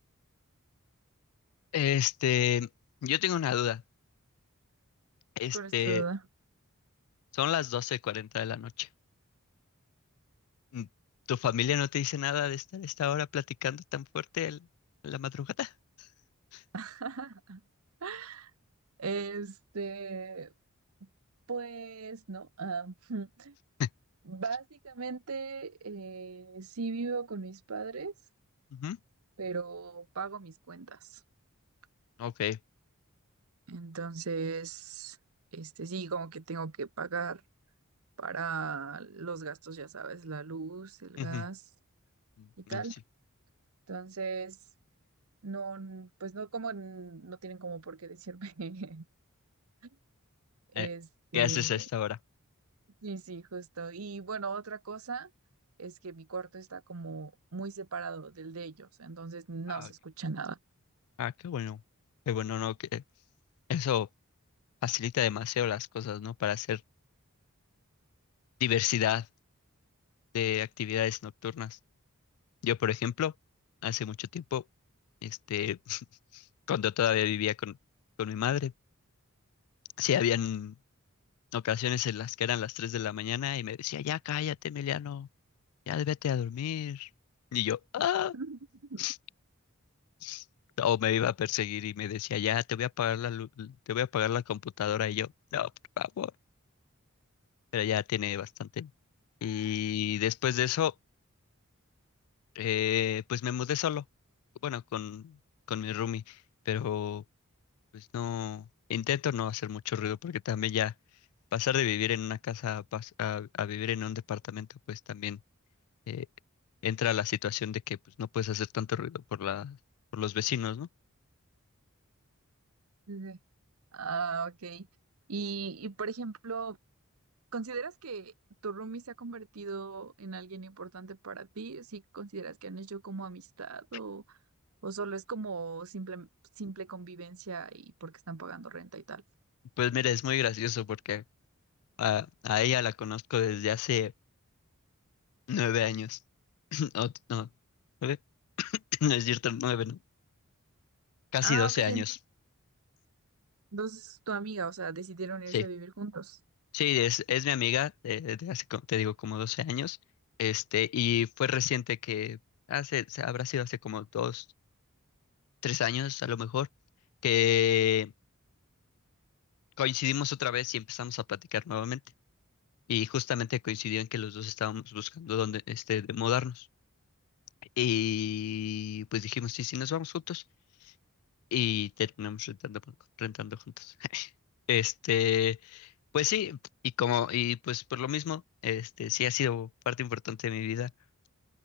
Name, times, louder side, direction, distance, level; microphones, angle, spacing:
voice 1, 1.7-2.7 3.0-3.8 5.4-6.0 7.3-8.9 10.7-10.9 11.3-14.7 15.0-15.7 16.5-16.6 23.8-23.9 28.7-29.0 32.2-32.6 41.2-41.5 42.4-42.8 50.7-50.9 51.3-52.2 59.7-59.9 61.2-61.8 62.3-63.0 63.7-64.1 64.8-66.8 68.6-69.3 70.3-71.8 72.6-73.3 73.8-74.6 75.2-76.0 76.3-76.4 76.7-77.8 78.2-78.7 80.0-80.7 81.5-85.3 85.9-87.1 87.5-88.3 89.0-89.2 90.2-90.4 90.8-95.7 96.0-96.3 97.7-98.9 99.4-100.9 102.6-104.0 104.6-105.4 105.7-106.4 106.7-107.2 107.9-110.9 111.5-115.4 116.1-116.3 116.8-119.8 120.1-120.9 139.8-141.2 142.0-144.1 145.5-146.2 146.7-147.5 148.0-148.2 148.6-150.0 151.3-152.2 155.5-155.7 156.7-160.0 160.4-162.4 162.7-164.4 165.6-166.7 167.2-168.1 169.8-172.0 172.9-176.7 177.8-180.4 181.5-182.8 183.2-184.3 184.7-186.6 186.8-190.9, left 10 dB, 90° left, 0.3 m, -30 dB
voice 2, 5.5-6.2 16.7-17.6 18.0-18.5 19.0-20.5 21.0-21.1 21.5-23.5 24.3-28.1 29.4-31.2 33.7-35.2 35.5-37.4 38.2-41.6 42.6-42.9 43.9-44.6 45.4-49.1 50.7-51.8 53.0-55.3 55.8-60.6 88.3-88.6 88.9-89.1 123.1-123.4 123.9-124.9 125.3-126.8 127.5-128.3 128.6-134.2 134.8-136.3 136.6-139.2 151.4-152.0 153.7-156.4, right 4 dB, 85° right, 1.0 m, -38 dB
head